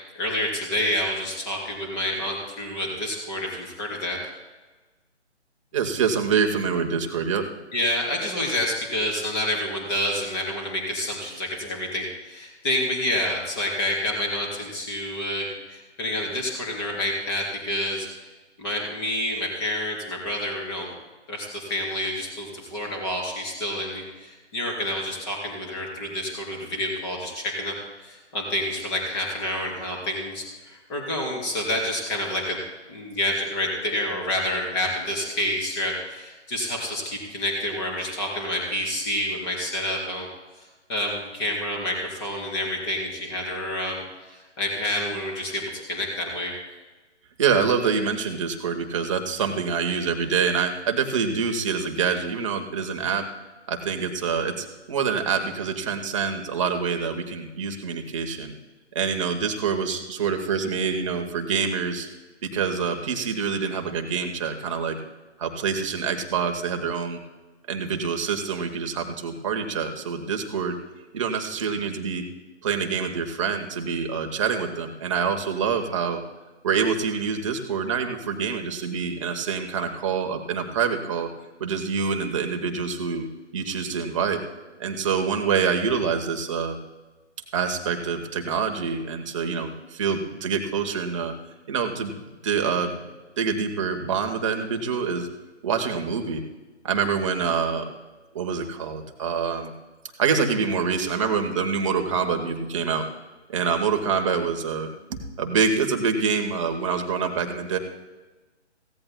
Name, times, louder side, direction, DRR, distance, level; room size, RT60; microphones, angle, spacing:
voice 1, 0.1-4.2 7.7-18.1 18.6-20.9 21.3-27.7 28.0-32.6 32.9-40.3 40.9-44.0 44.3-46.5, left 1 dB, 20° left, -1 dB, 3.2 m, -28 dB
voice 2, 5.7-7.4 47.4-53.2 53.7-58.5 58.9-62.1 62.4-65.0 65.4-67.2 67.7-70.8 71.1-72.2 72.6-76.2 76.6-81.3 81.6-83.3 83.5-84.4 84.8-86.8 87.5-91.3 91.7-92.1 92.4-93.0 93.4-95.3 95.6-96.4 96.8-97.9 98.3-99.7 100.2-103.0 103.5-107.8, right 6 dB, 25° right, 4 dB, 1.0 m, -26 dB
17.5 x 15.5 x 2.2 m, 1.2 s
figure-of-eight pair, 145°, 35 cm